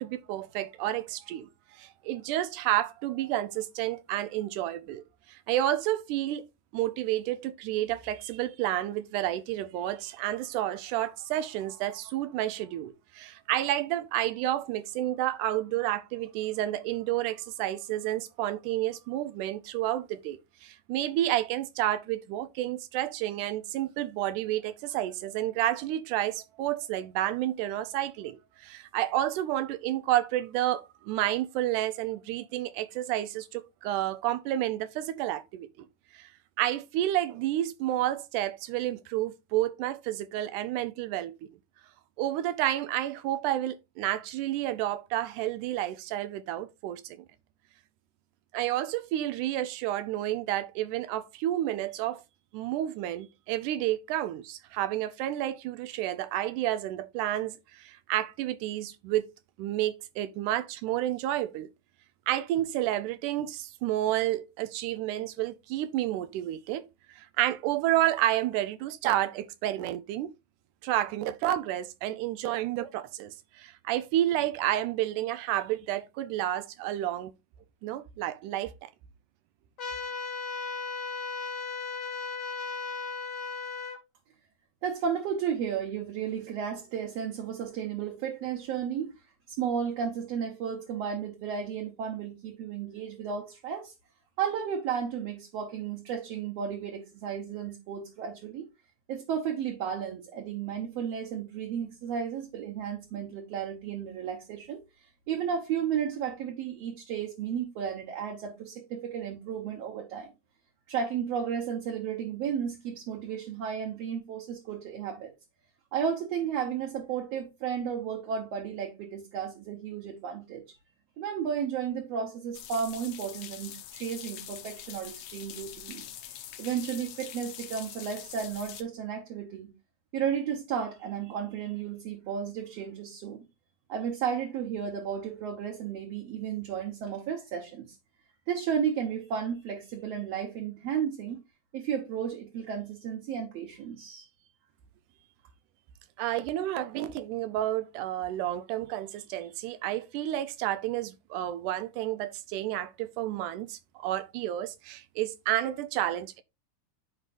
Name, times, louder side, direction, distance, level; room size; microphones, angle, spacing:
voice 1, 0.0-1.5 1.8-5.0 5.3-6.5 6.7-35.9 36.1-36.3 36.6-41.3 42.2-47.3 48.5-52.2 52.5-59.3 59.6-61.7 62.3-66.9 67.2-70.3 70.8-77.3 77.8-78.9 146.2-156.4, right 13 dB, 85° right, 2.1 m, -30 dB
sound 1, 79.8-84.0, left 4 dB, 35° left, 1.4 m, -36 dB
voice 2, 84.8-89.1 89.5-93.9 94.4-98.7 99.1-104.8 105.3-110.3 110.9-115.3 115.9-120.6 121.2-126.1 126.6-129.7 130.1-133.4 133.9-138.0 138.5-141.4 141.7-144.3, right 8 dB, 65° right, 1.9 m, -33 dB
sound 2, 122.5-128.8, left 11 dB, 80° left, 1.3 m, -44 dB
12.0 x 4.7 x 2.5 m
omnidirectional pair, 3.5 m